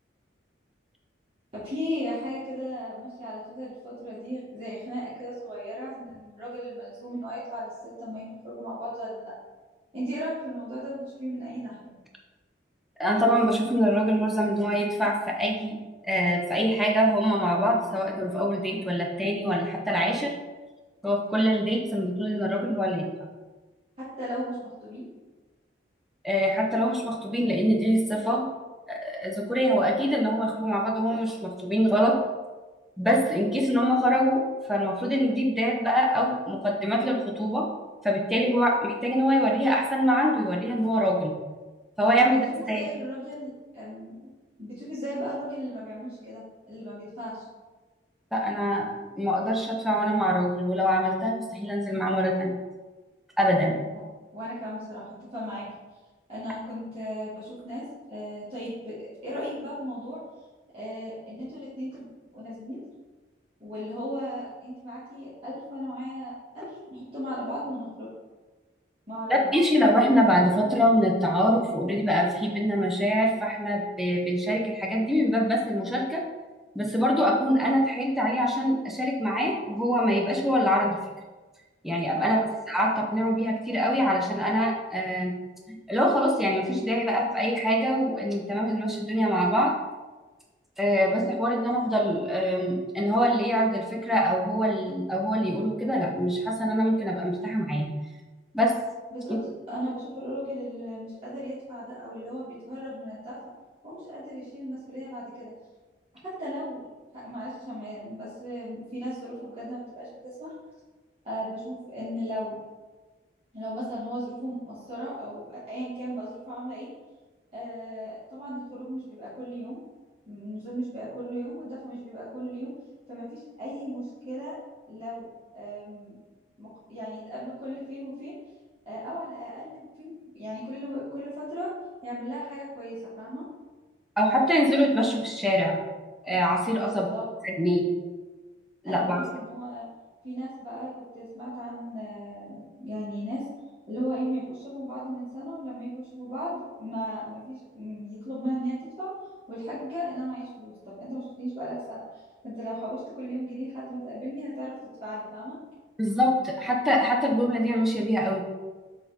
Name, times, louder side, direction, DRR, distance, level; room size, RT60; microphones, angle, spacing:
voice 1, 1.5-9.3 9.9-11.9 24.0-25.1 42.2-44.3 44.6-47.5 54.3-55.7 56.3-59.0 59.2-60.2 60.7-62.0 62.3-62.8 63.6-68.1 69.1-69.4 82.1-82.5 99.1-99.4 99.7-103.4 103.8-105.5 106.2-106.8 107.2-110.5 111.2-112.5 113.5-116.9 117.5-119.8 120.3-122.7 123.1-124.6 124.9-125.3 125.5-126.2 126.6-128.3 128.9-131.7 132.0-133.4 136.8-137.3 138.9-139.9 140.2-143.4 143.9-149.1 149.5-152.0 152.4-154.7 155.0-155.6, equal, 30° right, -13 dB, 2.3 m, -36 dB
voice 2, 13.0-15.8 16.0-20.3 21.0-23.1 26.2-28.4 28.9-32.1 33.0-34.4 34.7-37.7 38.0-41.3 42.0-42.9 48.3-48.9 49.2-52.6 53.4-53.8 69.3-76.2 76.7-81.0 81.8-82.4 82.7-85.3 85.7-89.7 90.8-97.9 98.5-98.7 99.3-99.4 134.2-135.8 136.2-137.1 137.4-137.9 138.8-139.2 156.0-158.4, equal, ahead, -1 dB, 0.9 m, -24 dB
7.3 x 4.3 x 4.2 m, 1.3 s
head